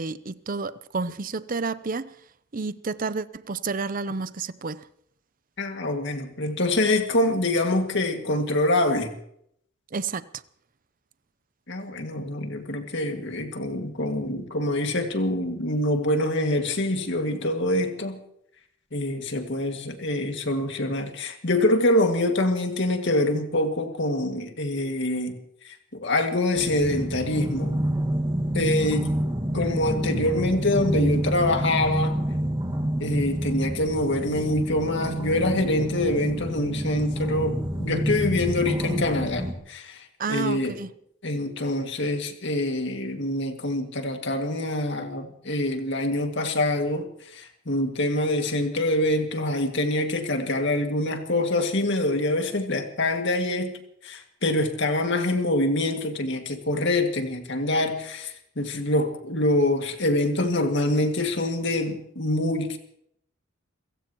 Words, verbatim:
y todo con fisioterapia y tratar de postergarla lo más que se pueda. Ah, bueno, pero entonces es con, digamos que controlable. Exacto. Ah, bueno, no, yo creo que eh, con, con, como dices tú, unos buenos ejercicios y todo esto eh, se puede eh, solucionar. Yo creo que lo mío también tiene que ver un poco con eh, algo de sedentarismo. Eh, como anteriormente donde yo trabajaba, eh, tenía que moverme mucho más. Yo era gerente de eventos de un centro. Yo estoy viviendo ahorita en Canadá. Ah, ok. Eh, entonces eh, me contrataron a- el año pasado un tema de centro de eventos. Ahí tenía que cargar algunas cosas. Sí, me dolía a veces la espalda y esto, pero estaba más en movimiento. Tenía que correr, tenía que andar. Es- lo- los eventos normalmente son de muy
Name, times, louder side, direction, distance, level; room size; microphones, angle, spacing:
voice 1, 0.0-2.1 2.5-4.8 9.9-10.2 40.2-40.9, right 4 dB, 40° right, 0.6 m, -30 dB
voice 2, 5.6-9.1 11.7-18.2 18.9-25.4 25.6-27.8 28.5-29.1 29.5-32.2 33.0-40.7 41.2-53.7 54.0-62.8, left 1 dB, 60° left, 2.2 m, -25 dB
sound 1, 26.5-39.5, right 1 dB, 20° right, 1.8 m, -28 dB
29.0 x 16.0 x 3.1 m
head